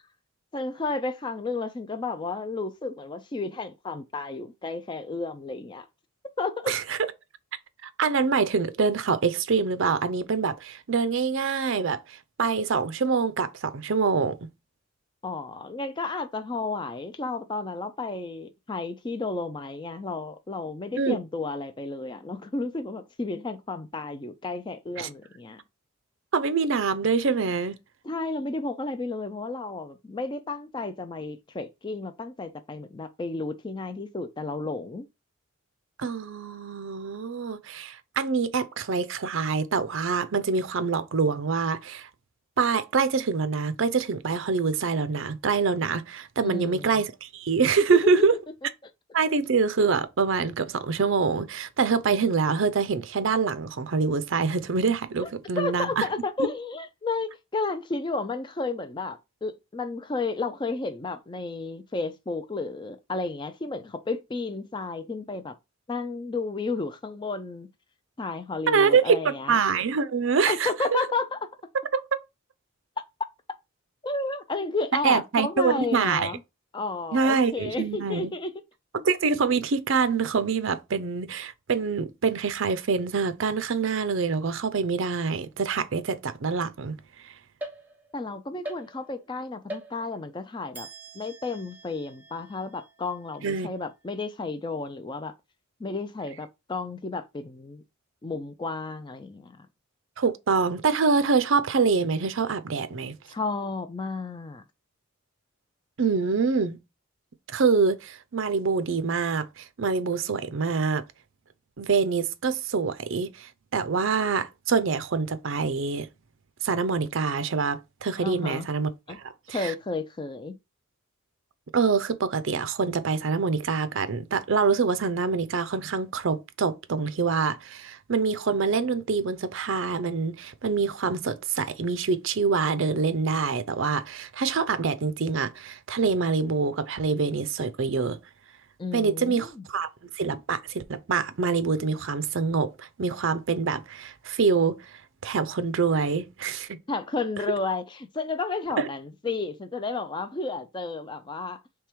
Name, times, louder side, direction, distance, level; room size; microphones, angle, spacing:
voice 1, 0.5-5.9 6.4-6.7 15.2-25.6 28.0-35.1 46.4-47.0 47.9-48.3 55.2-55.3 55.6-65.6 65.9-67.7 68.2-69.6 70.4-71.5 74.0-76.4 76.7-78.5 88.1-90.9 91.1-95.3 95.8-97.8 98.2-99.6 103.3-104.6 118.2-118.7 119.1-119.2 119.5-120.6 138.8-139.6 146.9-151.6, left 3 dB, 20° left, 0.4 m, -32 dB
voice 2, 6.7-7.0 7.8-14.5 21.0-21.2 25.0-25.1 26.3-27.8 36.0-42.1 42.6-48.3 49.1-56.1 56.4-56.5 68.7-70.7 75.0-76.3 77.1-78.3 78.9-86.9 93.4-93.7 100.2-103.1 106.0-106.8 107.5-111.0 111.8-116.1 116.6-119.2 119.5-119.7 121.7-138.2 138.9-139.9 140.1-146.8 148.8-148.9, right 5 dB, 65° right, 0.5 m, -25 dB
sound 1, 87.6-88.3 88.6-89.3 89.7-90.4 90.7-94.2, right 1 dB, 10° right, 0.8 m, -43 dB
3.5 x 3.3 x 4.5 m
head